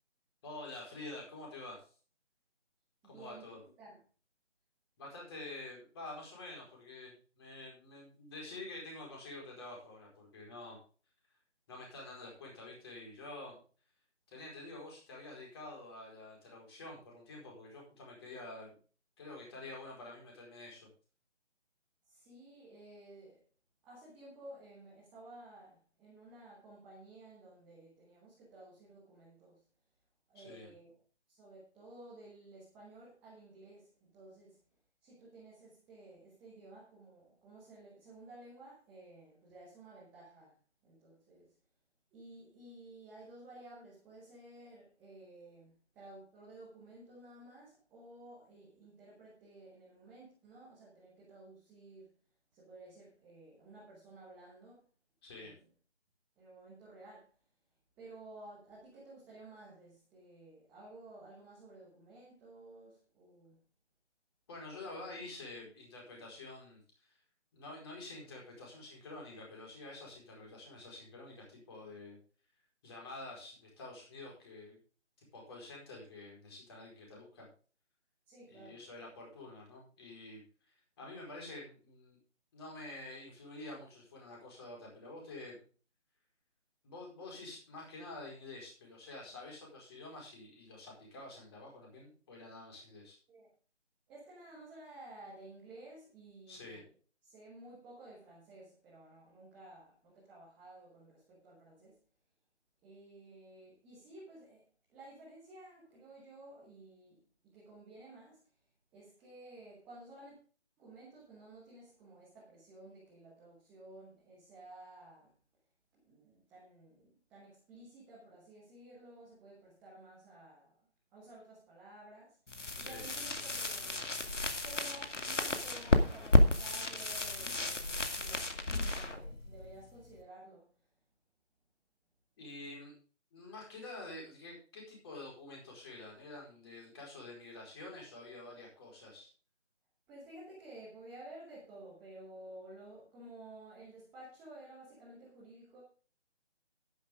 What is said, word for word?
Hola Frida, ¿cómo te va? ¿Cómo va Bien, ¿tú qué todo? tal? Bastante, va, más o menos, porque me, me decidí que tengo que conseguir otro trabajo ahora, porque no, no me están dando las cuentas, ¿viste? Y yo tenía entendido que vos te habías dedicado a la traducción por un tiempo, porque yo justo me quería, creo que estaría bueno para mí meterme en eso. Sí, eh, hace tiempo em, estaba en una compañía en donde teníamos que traducir documentos, Sí. eh, sobre todo del español al inglés. Entonces, si tú tienes este, este idioma como, como se- segunda lengua, eh, pues ya es una ventaja. Entonces, y, y hay dos variables, puede ser eh, traductor de documentos nada más o eh, intérprete en el momento, ¿no? O sea, tener que traducir, se podría decir, eh, una persona hablando Sí. en, en el momento real. Pero ¿a, a ti qué te gustaría más? Este, ¿algo, algo más sobre documentos? O... Bueno, yo la verdad hice interpretación. No, no hice interpretación sincrónica, pero sí a esas interpretaciones asincrónicas, tipo de llamadas de Estados Unidos que, tipo call center, que necesitan a alguien que traduzca. Sí, Y claro. eso era por turnos, ¿no? Y a mí me parece, mm, no me influiría mucho si fuera una cosa u otra, pero vos te, vos, vos decís más que nada de inglés, pero o sea, ¿sabés otros idiomas y, y los aplicabas en el trabajo también? ¿O era nada más inglés? Este nada más era de inglés Sí, y sé muy poco de francés, pero no, nunca, nunca he trabajado con respecto al francés. Eh, y sí, pues eh, la diferencia, creo yo, y, y que conviene más, es que cuando solamente documentos, pues no, no tienes como esta presión de que la traducción eh, sea mm, tan, tan explícita, por así decirlo, se puede prestar más a, a usar otras palabras. Y también sí. tienes como, como más tiempo para revisarlo y, y así, eh, deberías considerarlo. Y mm, más que nada, de, ¿qué, qué tipo de documentos eran? ¿Eran del caso de migraciones o había varias cosas? Pues fíjate que podía haber de todo, pero lo, como el despacho era básicamente jurídico,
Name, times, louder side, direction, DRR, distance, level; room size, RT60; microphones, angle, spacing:
voice 1, 0.4-1.9 3.0-3.6 5.0-10.8 11.7-13.6 14.3-18.8 19.2-20.9 30.3-30.7 55.2-55.5 64.5-67.2 67.5-72.2 72.8-74.8 75.3-77.5 78.5-80.4 80.7-82.2 82.5-85.6 86.8-93.2 96.5-96.8 122.8-123.1 132.4-132.9 133.3-139.3, left 2 dB, 20° left, -1 dB, 4.7 m, -48 dB
voice 2, 3.0-4.0 22.0-23.4 23.8-29.6 30.3-31.0 31.3-34.6 35.0-40.6 40.8-41.5 42.1-52.1 52.5-54.8 55.3-55.7 56.4-57.3 58.0-63.6 78.3-78.8 93.3-93.5 94.1-96.9 97.2-102.0 102.8-104.6 104.9-108.5 108.9-110.4 110.8-115.3 116.0-120.8 121.1-124.0 124.6-128.5 128.9-130.8 140.1-145.8, right 2 dB, 5° right, -7 dB, 1.1 m, -54 dB
sound 1, 122.5-130.2, left 2 dB, 85° left, 2.1 m, -32 dB
11.5 x 10.5 x 3.6 m, 0.38 s
figure-of-eight pair, 160°, 35 cm